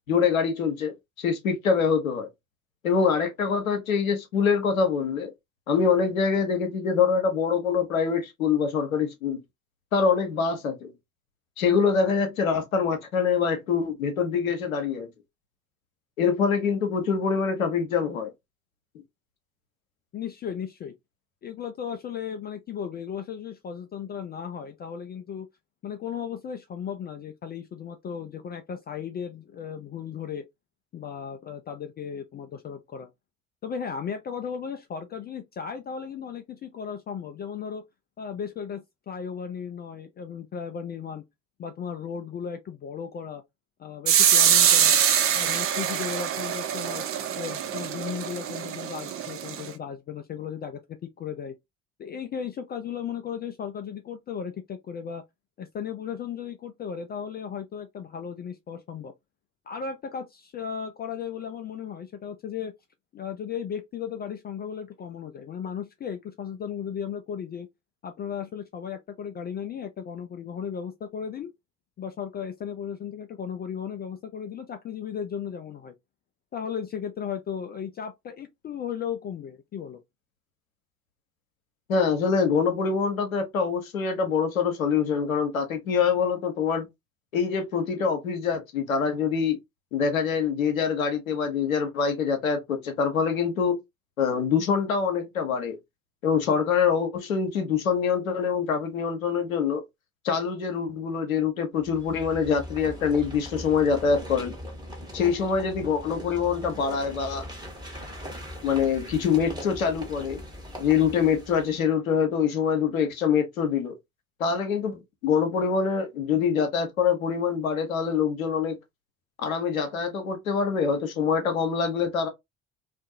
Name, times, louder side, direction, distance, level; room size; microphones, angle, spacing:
voice 1, 0.1-2.3 2.8-5.3 5.7-9.4 9.9-10.9 11.6-15.1 16.2-18.3 81.9-86.9 87.3-89.6 89.9-93.8 94.2-95.8 96.2-99.8 100.2-104.5 105.1-107.5 108.6-110.4 110.8-114.0 114.4-118.8 119.4-122.3, left 6 dB, 85° left, 0.7 m, -25 dB
voice 2, 20.1-20.9 21.4-25.5 25.8-30.4 30.9-33.1 33.6-37.8 38.2-41.2 41.6-43.4 43.8-45.0 45.3-47.0 47.4-51.5 52.0-55.2 55.6-59.1 59.7-62.7 63.1-67.7 68.0-71.5 72.0-75.9 76.5-80.0, left 7 dB, 25° left, 0.4 m, -35 dB
sound 1, 44.1-49.7, right 9 dB, 35° right, 0.5 m, -23 dB
sound 2, 101.8-111.8, equal, 10° right, 1.2 m, -40 dB
2.6 x 2.4 x 2.4 m
figure-of-eight pair, 55°, 40 cm